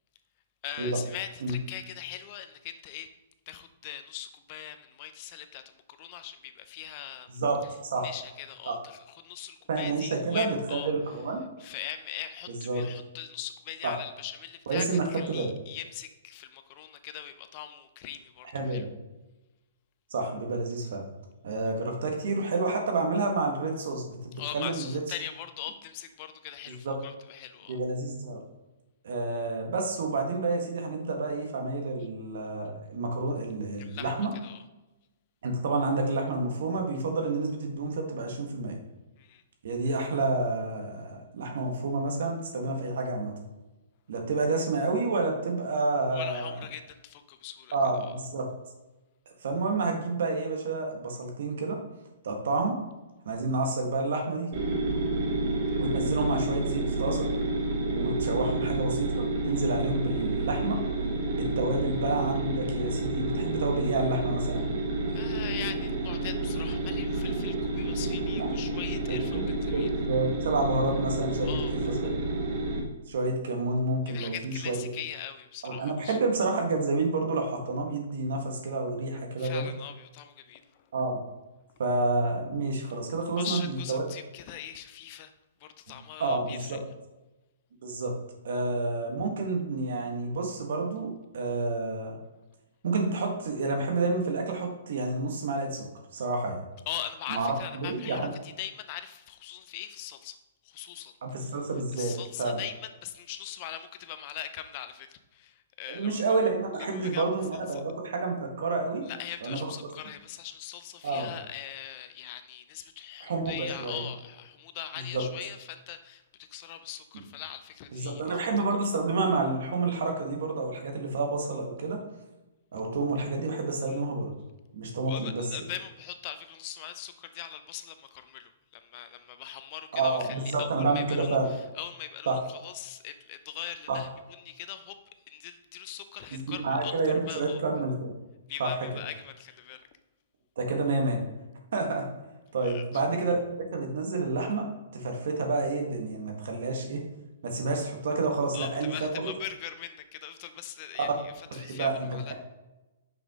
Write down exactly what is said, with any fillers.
آه لا. سمعت مم. تركاية كده حلوة انك انت ايه تاخد نص كوباية من مية السلق بتاعة المكرونة عشان بيبقى فيها بالظبط نشا صح. كده. اه صح. تاخد نص الكوباية دي فالنشا كده وام بتخلي اه المكرونه. فاعمل ايه، حط بالظبط. حط النص كوباية دي على صح. البشاميل كويس بتاعك، انك خدت هتخليه بالك. يمسك في المكرونة كده ويبقى طعمه كريمي برضه حلو. حلو. صح، بيبقى لذيذ فعلا. آه جربتها كتير وحلوه، حتى بعملها مع الريد صوص، بت- اه مع بتخلي الصوص الريد التانية صوص. برضه اه بتمسك برضه كده حلو، في المكرونة بالظبط. بتبقى حلوة اه. بيبقى لذيذ فعلا. آه بس وبعدين بقى يا سيدي هنبدأ بقى ايه في عمايل ال- المكرونة ال- اللحمة كده اللحمة. اه. انت طبعا عندك اللحمة المفرومة، بيفضل ان نسبة الدهون فيها تبقى عشرين في المية. مم. هي دي احلى لحمة مفرومة مثلا تستخدمها في اي حاجة عامة. لا بتبقى دسمة قوي ولا بتبقى. ولا حمرا جدا تفك بسهولة كده اه اه. بالظبط. فالمهم هتجيب بقى ايه يا باشا، بصلتين كده تقطعهم. احنا عايزين نعصر بقى اللحمة دي وتنزلهم مع شوية زيت في طاسة، وتشوحهم حاجة بسيطة، تنزل عليهم باللحمة. التوابل بقى عندك يا سيدي، بتحب توابل ايه على اللحمة مثلا؟ آه يعني المعتاد بصراحة، ملح وفلفل كوبي وصيني يعني وشوية قرفة وجنزبيل. سبع بهارات مثلا، شوية اه قرفة صغيرة، شوية كمون دي ممكن لو حاجات في شوية. كلاسيكية قوي اه بصراحة، أنا مش بحب بصراحة الجنزبيل برضو، لو حطيناه بيدي نفس كده أو ريحة كده فعلا برضو. اه بيبقى طعمه جميل. اه فماشي خلاص كده خلصنا بشرة جوز التوابل. الطيب كده ايه خفيفة، برضه طعمها اه بيفرق. بالظبط. بالظبط. آه ممكن يعني بص برضو آه ممكن تحط، يعني انا بحب دايما في الاكل احط يعني نص معلقه سكر صراحه يعني. اه انا على ما فكرة اعرفش انا بعمل ليه الحركة يعني. دي دايما، عارف خصوصا في ايه، في الصلصة خصوصا. في الصلصه بالذات الصلصة فعلا. دايما، بس مش نص معلقة، ممكن تبقى معلقة كاملة على فكرة. آه لما مش قوي، اكون لان انا ما لما بحبش باجي اعمل برضه ان انا صلصة. باكل حاجه مسكره قوي. لا هي فانا بتبقاش باخد مسكرة، هي بس عشان الصلصة فيها اه آه يعني نسبة حموضه حموضية شويه. اه حموضة عالية شوية، بالظبط. فانت بتكسرها بالسكر. فلا على فكرة بالظبط دي دي انا بحب خطة برضه جميلة. استخدمها مع اللحوم، الحركه دي برضه، او الحاجات اللي فيها بصل او كده او توم والحاجات دي بحب استخدمها برضه، مش طماطم انا بس. دايما بحط على فكرة نص معلقة السكر دي على البصل لما اكرمله، لما لما بحمره كده اه واخليه بالظبط انا اول ما بعمل يبقى كده لونه، فعلا. اول ما يبقى لونه صح. خلاص ات- اتغير لذهبي صح. بني كده، هوب انزل اديله السكر تزيد هيتكرمل معاك كده اكتر ياخد بقى شويه اه. كارمل كده. بيبقى صح بيبقى كده. اجمل، خلي بالك. ده كده مية مية. طيب ماشي. بعد كده انت بتنزل اللحمه تفرفتها بقى ايه، يعني ما تخليهاش ايه، ما تسيبهاش تحطها كده وخلاص، اه لا قلي بتبقى فيها هتبقى كويس. برجر منك كده، افضل بس يعني اه فتفت فيها تبقى بالمعلقة.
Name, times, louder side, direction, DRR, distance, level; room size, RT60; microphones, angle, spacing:
voice 1, 0.6-3.1 3.5-5.6 6.0-7.3 8.0-10.9 11.6-18.8 24.3-27.8 33.8-34.1 34.4-34.6 39.2-39.4 46.1-47.7 48.0-48.1 55.7-55.8 65.1-69.9 71.4-71.8 74.1-76.2 79.4-80.8 83.4-85.3 85.6-86.8 96.9-100.4 100.6-101.1 101.9-106.2 106.9-107.3 107.7-107.8 109.1-118.4 123.9-124.0 125.1-131.4 131.7-135.0 135.3-136.9 137.3-137.6 138.5-139.9 142.6-142.8 148.5-152.3, left 11 dB, 40° left, 9 dB, 0.6 m, -41 dB
voice 2, 7.3-7.6 7.9-8.1 8.7-8.8 9.7-11.4 12.5-12.9 13.8-13.9 14.7-15.5 18.5-18.9 20.1-21.0 21.4-25.0 26.7-27.0 27.7-28.4 29.0-34.3 35.4-38.7 39.6-43.3 44.1-46.5 47.7-48.5 49.4-51.8 52.2-52.8 53.2-54.5 55.8-57.3 57.9-60.8 61.3-64.6 68.4-68.6 69.1-72.2 73.1-74.9 75.6-79.7 80.9-81.2 81.8-84.0 86.2-86.8 87.8-88.1 88.4-92.2 92.8-96.6 97.3-98.3 101.2-102.6 105.9-109.1 109.4-109.6 111.0-111.3 113.2-114.0 115.0-115.3 117.9-122.0 122.7-124.3 124.7-125.5 129.9-131.5 132.3-132.4 133.9-134.0 136.3-138.1 138.6-138.8 140.6-141.2 141.7-142.0 142.5-147.0 147.4-149.3 151.5-152.3, right 3 dB, 70° right, 3 dB, 1.5 m, -29 dB
sound 1, 54.5-72.8, right 2 dB, 45° right, 1.7 m, -30 dB
6.0 x 5.1 x 3.6 m, 1.0 s
hypercardioid pair, 140°, 0 cm